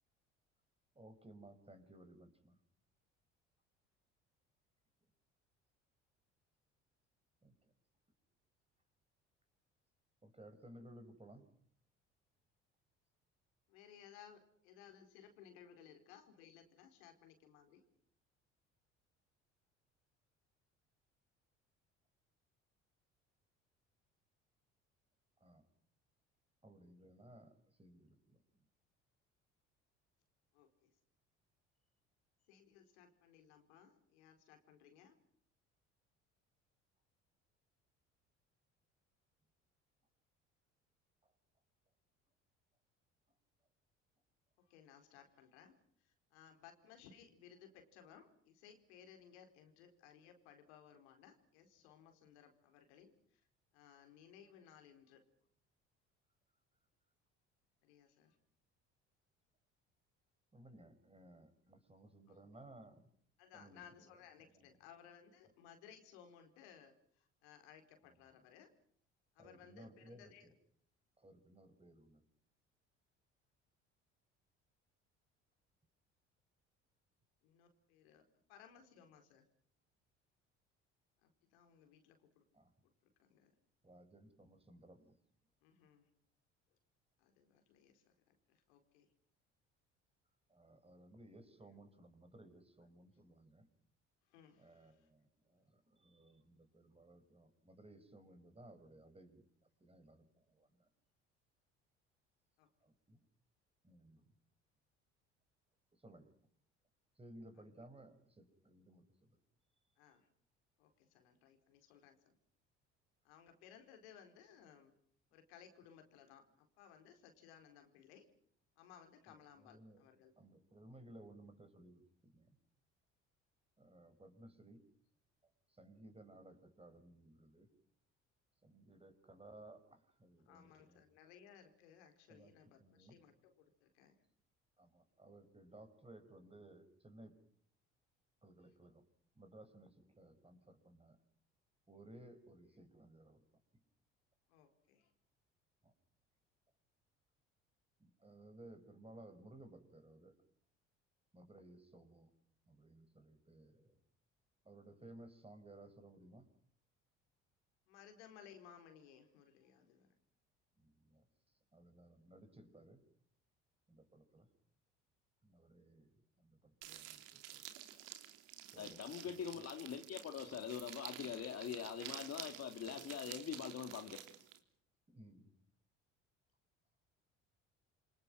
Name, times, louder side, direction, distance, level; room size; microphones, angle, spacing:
voice 1, 0.9-2.6 7.4-7.7 10.2-11.6 25.4-25.7 26.6-28.7 41.2-41.3 60.5-63.1 63.5-64.8 68.0-68.3 69.4-70.6 71.2-72.2 82.5-82.7 83.8-85.2 90.5-93.7 94.6-100.9 102.8-103.2 103.8-104.3 105.9-106.3 107.2-109.4 115.6-115.7 119.2-120.1 120.4-122.6 123.8-124.8 125.4-127.7 128.6-131.0 132.3-133.2 134.8-137.4 138.4-139.0 139.3-141.2 141.9-143.5 143.7-143.8 145.8-145.9 148.0-150.3 151.3-152.3 152.7-154.0 154.6-156.5 160.8-163.1 163.9-164.5 165.4-167.7 168.7-169.7 175.1-175.5, right 1 dB, 15° right, 5.9 m, -60 dB
voice 2, 13.7-17.8 30.5-30.9 32.5-35.1 44.7-53.4 53.7-55.2 57.8-58.4 62.3-62.4 63.4-68.7 69.3-70.5 77.4-78.2 78.5-79.5 81.2-82.4 83.0-83.5 85.6-86.1 87.2-89.1 94.2-95.1 102.6-102.7 110.0-110.3 110.8-112.4 113.2-114.9 115.3-118.3 118.8-120.3 130.4-134.3 144.5-145.1 157.9-160.1, left 8 dB, 75° left, 4.4 m, -61 dB
sound 1, 166.8-174.6, right 12 dB, 70° right, 3.3 m, -52 dB
voice 3, 168.8-174.2, left 8 dB, 45° left, 2.4 m, -43 dB
28.0 x 25.5 x 6.2 m
hypercardioid pair, 60°, 34 cm